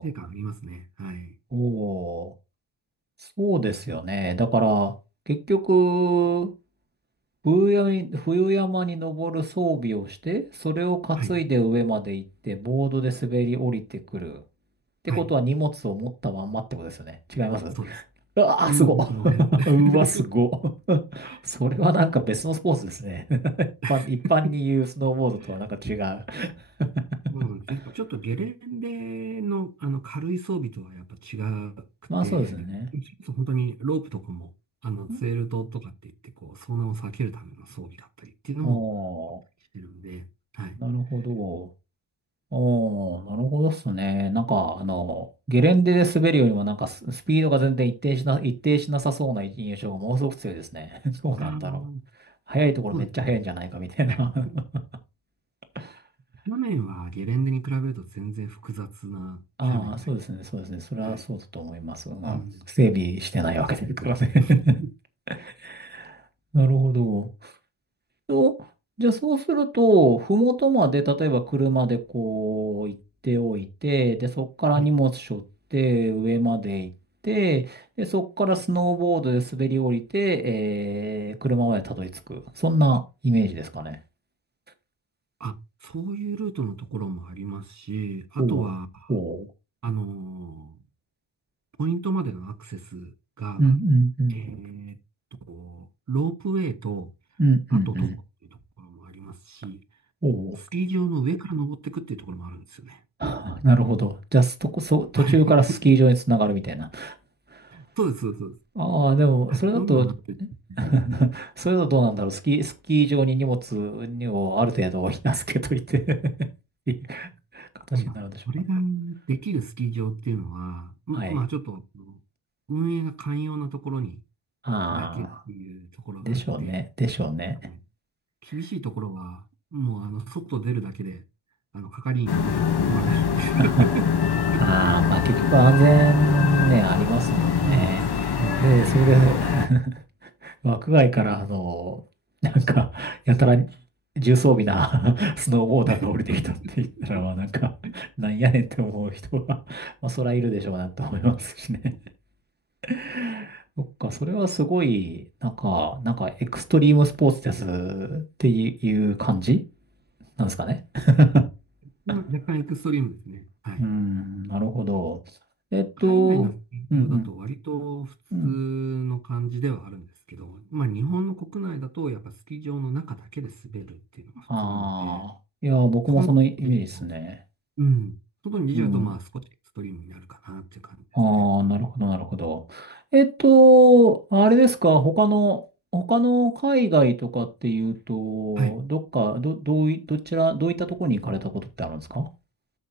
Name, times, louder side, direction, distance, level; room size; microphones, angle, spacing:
voice 1, 0.0-1.3 11.2-11.3 15.1-15.2 17.7-17.9 18.6-20.2 21.3-21.4 23.8-24.1 25.3-25.6 27.3-31.8 32.2-32.6 32.9-34.5 34.8-38.8 39.7-40.3 40.5-40.8 41.1-41.3 51.4-52.0 52.9-53.4 54.1-54.2 56.4-60.1 61.0-61.2 62.3-62.7 64.4-64.5 74.8-74.9 85.4-89.1 89.8-90.7 91.8-93.7 94.3-95.0 95.5-97.1 97.7-98.1 98.8-99.8 100.7-103.0 105.2-105.8 107.7-108.6 109.5-110.1 110.7-110.8 117.9-118.2 118.5-122.2 122.7-124.2 124.9-126.8 127.6-127.8 128.4-129.4 129.7-131.2 131.7-134.1 134.5-134.6 137.6-138.0 138.4-138.7 139.0-139.2 145.8-147.2 147.8-147.9 162.1-163.9 166.0-168.1 168.4-175.3 176.1-176.3 176.6-177.0 177.8-178.2 178.4-179.2 179.8-181.0 181.4-181.5 188.6-188.8, right 5 dB, 35° right, 1.0 m, -30 dB
voice 2, 1.5-2.3 3.4-4.9 5.3-6.5 7.4-14.4 15.0-18.0 18.4-18.9 19.7-20.1 20.3-20.5 20.9-23.4 23.9-26.5 32.1-32.9 35.1-35.2 38.6-39.4 40.8-41.7 42.5-51.7 52.5-54.5 55.7-55.9 59.6-62.4 62.7-64.4 64.7-64.8 65.3-66.2 66.5-67.5 68.3-68.7 69.0-72.9 73.2-75.4 75.7-76.9 77.2-84.0 88.4-88.7 89.1-89.5 93.6-94.4 97.4-98.1 100.2-100.6 103.2-107.1 107.5-107.7 108.8-110.1 110.8-116.2 117.1-117.3 117.5-118.3 121.1-121.4 124.6-125.4 126.2-127.6 133.6-133.8 134.6-138.0 138.3-140.0 140.4-142.0 142.4-143.6 144.2-146.4 147.0-149.4 149.7-151.8 152.9-159.6 160.4-161.4 163.8-165.2 165.7-166.5 166.9-167.3 168.3-168.6 174.5-175.3 175.6-177.4 178.7-179.1 181.1-185.6 185.9-191.5 191.8-192.3, right 2 dB, 20° right, 1.3 m, -22 dB
sound 1, 132.3-139.7, left 7 dB, 55° left, 1.1 m, -23 dB
13.5 x 5.4 x 2.8 m
wide cardioid pair, 155°, 47 cm